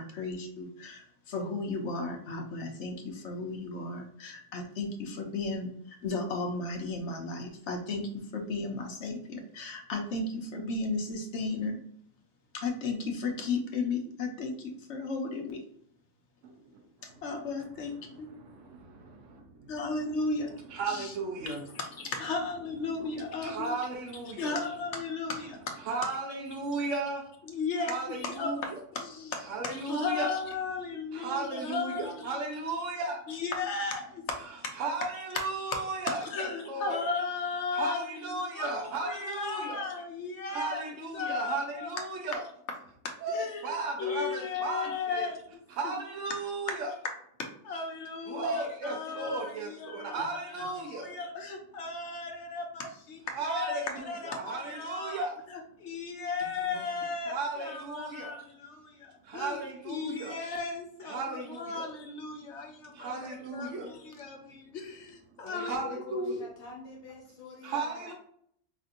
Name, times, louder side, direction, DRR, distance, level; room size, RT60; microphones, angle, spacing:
voice 1, 0.0-11.8 12.5-15.6 17.0-18.3 19.7-20.5 20.9-21.2 21.5-23.7 24.4-25.8 27.4-32.5 33.3-34.8 36.2-40.8 41.1-42.0 43.0-43.7 44.0-46.0 47.4-50.2 50.5-55.2 55.8-59.6 59.8-65.8, left 4 dB, 70° left, 3 dB, 1.0 m, -35 dB
voice 2, 16.4-16.8 17.1-17.2 17.9-18.0 18.3-19.7 20.7-21.6 23.3-24.6 25.8-27.2 27.8-28.6 29.5-30.3 31.1-33.2 34.8-37.0 37.7-39.8 40.5-42.4 43.2-45.3 45.7-46.9 48.2-51.1 53.3-55.3 57.2-58.4 59.2-60.4 61.1-61.9 62.9-63.9 65.6-66.4 67.6-68.1, right 3 dB, 80° right, 2 dB, 1.0 m, -35 dB
voice 3, 65.4-68.1, left 3 dB, 45° left, -1 dB, 0.5 m, -46 dB
5.0 x 2.6 x 2.5 m, 0.67 s
omnidirectional pair, 1.3 m